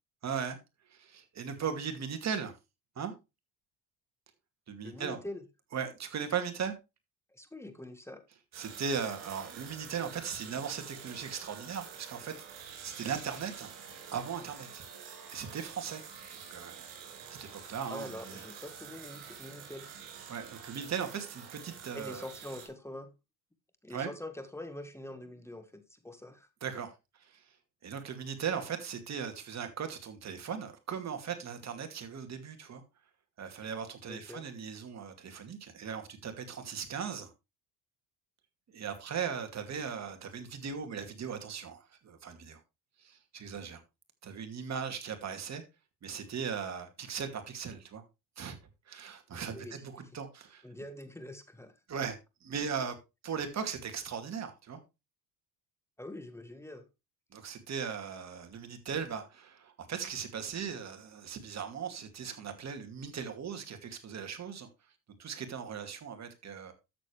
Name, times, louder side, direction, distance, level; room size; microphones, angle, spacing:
voice 1, 0.2-0.6 0.9-2.5 3.0-3.1 4.7-5.2 5.7-6.7 8.5-12.3 12.8-13.7 14.1-14.8 15.3-16.0 16.3-16.8 17.3-18.4 20.3-22.3 23.9-24.1 26.6-26.9 27.3-27.4 27.8-32.8 33.4-37.3 38.7-42.6 43.0-43.8 44.2-45.6 46.0-48.0 48.4-48.6 48.9-50.6 51.9-52.9 53.2-54.8 57.3-64.7 65.2-66.7, right 7 dB, 40° right, 2.4 m, -38 dB
voice 2, 4.8-5.4 7.3-8.2 17.9-19.9 21.9-23.1 23.8-26.5 34.1-34.5 49.5-50.0 50.6-51.8 56.0-56.9, left 1 dB, 5° left, 1.6 m, -44 dB
sound 1, 8.5-22.7, right 7 dB, 80° right, 5.1 m, -48 dB
12.5 x 6.8 x 3.3 m
supercardioid pair, 95°, 42 cm